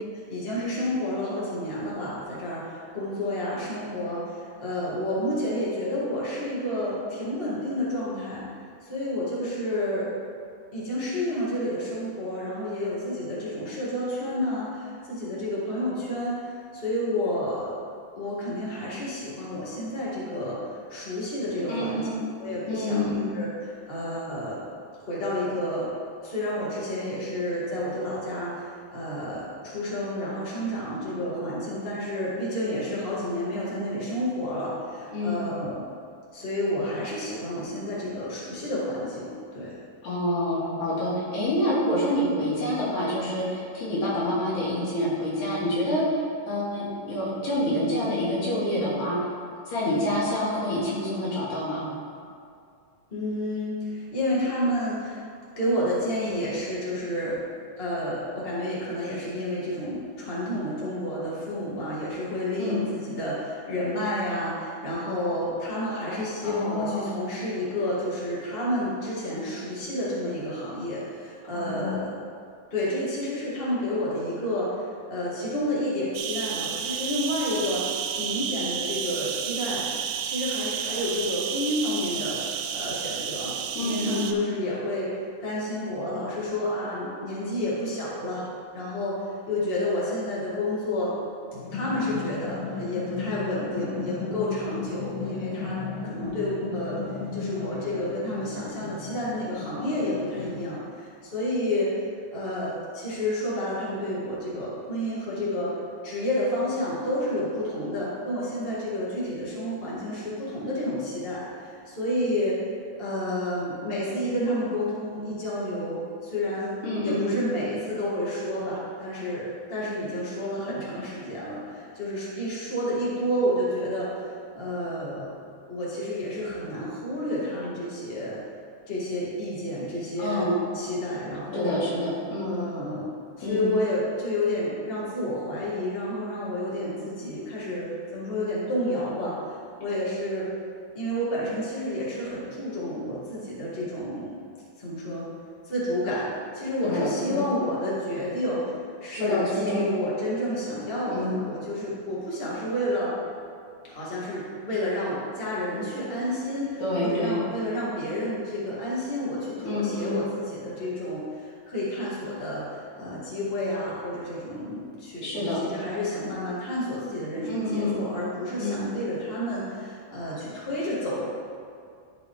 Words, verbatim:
已经是生活了好几年了吧，在这儿工作呀、生活。呃，我目前也觉得我是一个挺稳定的状态，所以我就是已经适应了这里的生活，然后也有自己的这种社交圈呐，自己的这个朋友圈，所以我我肯定还是喜欢我现在这个熟悉的这个环境，我也不想就嗯。是，呃，回到一个虽然我之前也是在我的老家，呃，出生，然后生长这个环境，但是毕竟也是好几年没有在那里生活了。嗯。呃，所以我还是喜欢我现在这个熟悉的环境，对。哦，好的。诶，那如果说你回家的话，就是听你爸爸妈妈的意见回家，你觉得，嗯，有就你的这样的一个就业的话，在你家乡可以轻松地找到吗？嗯，因为他们给我的建议也是就是，呃，我感觉也可能也是因为这种传统的中国的父母吧，也是会利用嗯。自己的人脉呀，然后他们还是希望我去从哦。事一个就是他们之前熟悉的这么一个行业。呃，哦。对，这其实是他们给我的一个呃，其中的一点期待吧。其实另外一个明显的这个期待，其实还还有这个婚姻方面的，呃，选择。因为他们就嗯嗯。是也会担心我老是说：“啊，年纪也不小了。”然后又觉得我现在的工作，他们是觉得也不太稳定，也不够长久。因为他可能对呃，就是我这个跟他们想象的期待的那个行业也不太一样。所以，呃，其实说白了，他们对我这个婚姻和这个职业的方向都是有不同的，跟我现在这个具体的生活环境是不同的这种期待。所以，呃，每次一跟他们沟通、一交流，虽然也不嗯嗯。是每一次都会说吧，但是但是已经说了很长时间了。就是一说的一多，我就觉得，呃，我其实也是很难忽略他们这些这些意见、这些嗯。期待。然是的后，是的，嗯。呃，所以嗯。我也就有点让自我怀疑，然后让我有点自己开始怎么说有点动摇吧。我也是因为我本身其实也是很注重我自己的这种怎么说，自主感。其实我是希嗯。望我的决定受到是尊重。基于我真正想要的，嗯。我就是我不想是为了好像是为了让家人去安心，或者让对对。为了让别人这个安心，我去妥协我嗯嗯。自己的这种可以探索的，呃，机会啊，或者这种去是的。我其实还是想慢慢探索自己的人生节奏，嗯嗯，而不是想嗯。背着他们，呃，去推着走。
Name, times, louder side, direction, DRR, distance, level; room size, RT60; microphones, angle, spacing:
voice 1, 0.3-8.4 8.8-10.1 10.7-17.7 18.1-24.6 25.0-25.9 26.2-35.8 36.3-39.7 53.1-55.2 55.6-57.4 57.8-72.1 72.7-74.8 75.1-77.8 78.2-79.9 80.2-83.5 83.8-85.1 85.4-88.4 88.7-91.1 91.7-97.0 97.3-101.9 102.3-105.7 106.0-112.6 113.0-116.7 117.0-125.3 125.7-128.4 128.9-130.5 130.7-131.7 132.4-133.0 133.4-137.9 138.1-140.5 140.9-144.4 144.8-145.2 145.6-148.7 149.0-153.1 153.8-171.2, left 1 dB, 30° left, -8 dB, 1.1 m, -30 dB
voice 2, 21.7-22.1 22.7-23.2 35.1-35.3 40.0-46.2 46.5-49.2 49.7-51.8 62.6-62.8 66.4-67.1 71.5-72.0 83.7-84.2 116.8-117.2 130.2-130.5 131.5-132.5 133.4-133.6 146.8-147.4 149.1-149.8 151.1-151.3 156.8-157.3 159.6-160.1 165.2-165.6 167.4-167.9 168.6-168.8, left 1 dB, 70° left, -8 dB, 3.4 m, -27 dB
sound 1, 76.1-84.3, right 8 dB, 85° right, 2.1 m, -31 dB
sound 2, 91.5-100.6, left 5 dB, 55° left, 2.3 m, -35 dB
12.0 x 5.3 x 3.1 m, 2.3 s
omnidirectional pair, 3.8 m